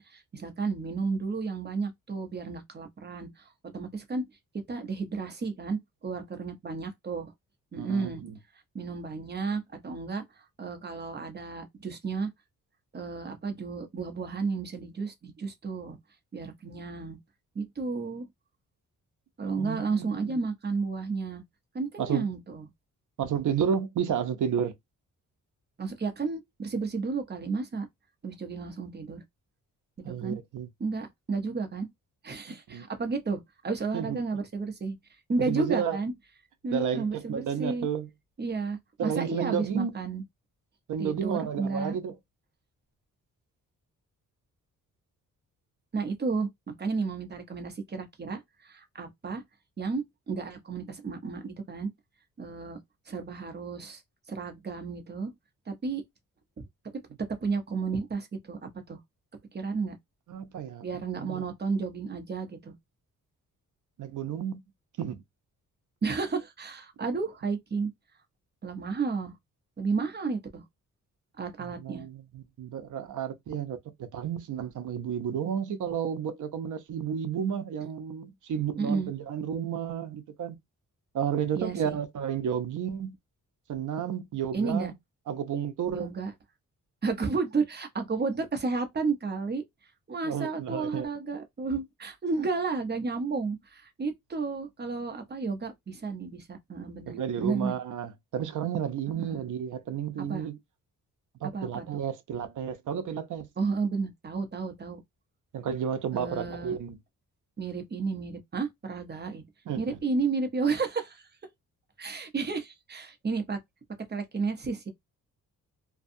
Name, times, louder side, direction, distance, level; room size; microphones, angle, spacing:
voice 1, 0.0-3.5 3.7-4.2 4.7-7.3 7.7-8.2 8.7-10.2 10.6-12.3 12.9-16.0 16.3-17.2 17.5-18.2 19.4-21.4 21.7-22.7 25.8-27.9 28.2-29.2 30.1-30.4 30.8-31.9 32.2-35.0 35.3-36.1 36.6-37.9 38.4-40.2 41.0-42.0 45.9-46.5 46.8-49.4 49.8-51.9 52.4-52.8 53.1-54.0 54.3-55.3 55.7-56.0 56.6-56.7 57.4-59.0 59.5-60.0 60.8-62.7 66.0-67.9 68.6-69.3 69.8-70.6 71.4-72.0 78.8-79.1 81.5-82.0 84.5-84.9 85.9-86.3 87.0-89.6 90.1-97.8 99.2-99.4 100.3-100.5 101.5-102.0 103.6-105.0 106.1-106.7 107.6-109.4 109.8-111.2 112.0-113.6 114.1-114.9, right 4 dB, 30° right, 0.8 m, -32 dB
voice 2, 7.8-8.4 19.6-20.4 22.0-22.3 23.2-24.7 30.0-30.7 32.5-32.9 33.9-34.2 35.4-36.0 36.7-38.1 39.0-39.9 40.9-42.2 60.3-60.9 61.2-61.4 64.0-64.6 65.0-65.2 71.6-80.6 81.1-83.1 83.7-84.9 85.3-86.1 90.2-91.1 97.1-100.6 101.4-103.5 105.5-106.9 109.7-110.0, right 8 dB, 65° right, 0.7 m, -32 dB
2.7 x 2.3 x 2.6 m
cardioid pair, 110°, 32 cm